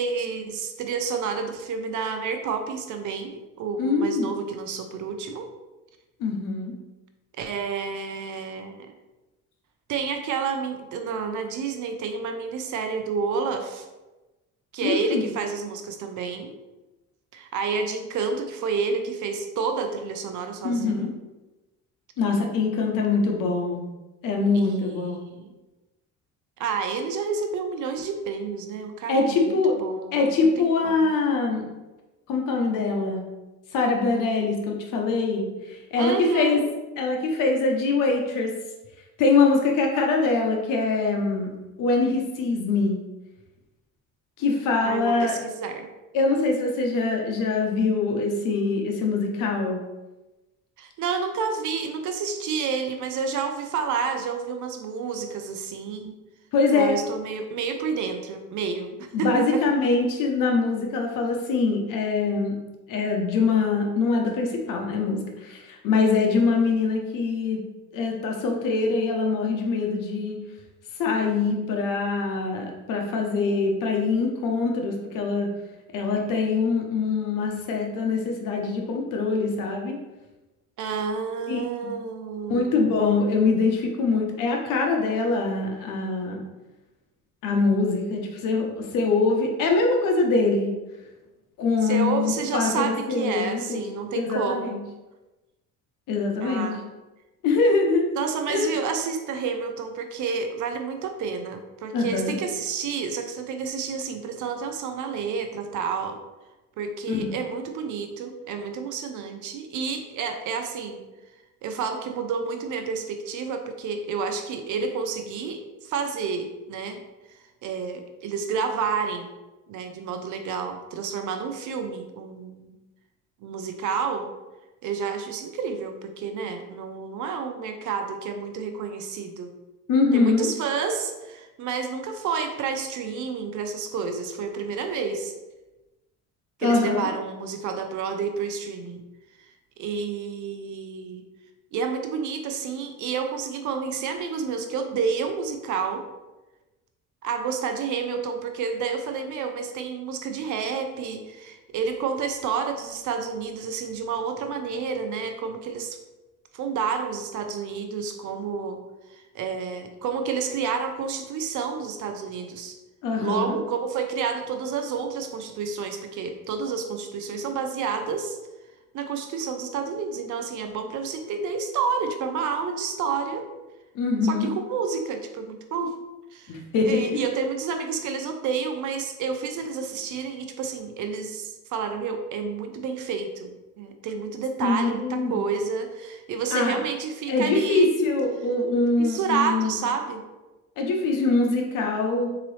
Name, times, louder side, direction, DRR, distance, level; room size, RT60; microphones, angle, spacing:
voice 1, 0.0-5.5 7.4-8.9 9.9-13.9 14.7-16.6 17.3-21.1 24.5-25.5 26.6-31.1 36.0-36.7 44.8-45.9 50.8-56.2 56.7-59.6 80.8-83.0 91.8-94.8 96.4-96.8 98.1-106.2 106.8-111.0 111.6-117.0 117.6-119.3 119.7-122.8 123.4-124.3 124.8-129.6 130.1-135.3 136.6-139.0 139.8-141.3 141.7-146.1 147.2-156.0 156.5-158.8 159.1-162.8 163.2-168.4 168.9-173.5 174.2-176.0 176.3-176.6 176.8-187.9 189.0-190.2, right 5 dB, 65° right, 6 dB, 0.6 m, -30 dB
voice 2, 3.8-4.3 6.2-6.7 14.8-15.2 20.6-21.1 22.2-23.9 24.2-25.2 29.1-29.8 30.1-31.7 32.3-33.2 33.7-35.5 35.9-36.6 37.0-38.5 39.2-41.5 41.8-43.0 44.4-45.3 46.1-49.8 56.5-57.0 59.1-62.6 62.9-67.6 67.9-70.4 71.0-75.5 75.9-80.0 81.5-81.9 82.5-86.4 87.4-90.7 91.6-93.8 94.1-94.8 96.1-96.7 97.4-98.1 98.5-98.7 101.9-102.4 107.1-107.3 129.9-130.5 136.6-137.1 163.0-163.6 173.9-174.5 176.5-177.2 184.6-185.4 186.5-186.8 187.3-189.8 190.8-192.3, left 3 dB, 75° left, 2 dB, 0.9 m, -23 dB
3.8 x 2.9 x 3.2 m, 1.1 s
cardioid pair, 100°, 32 cm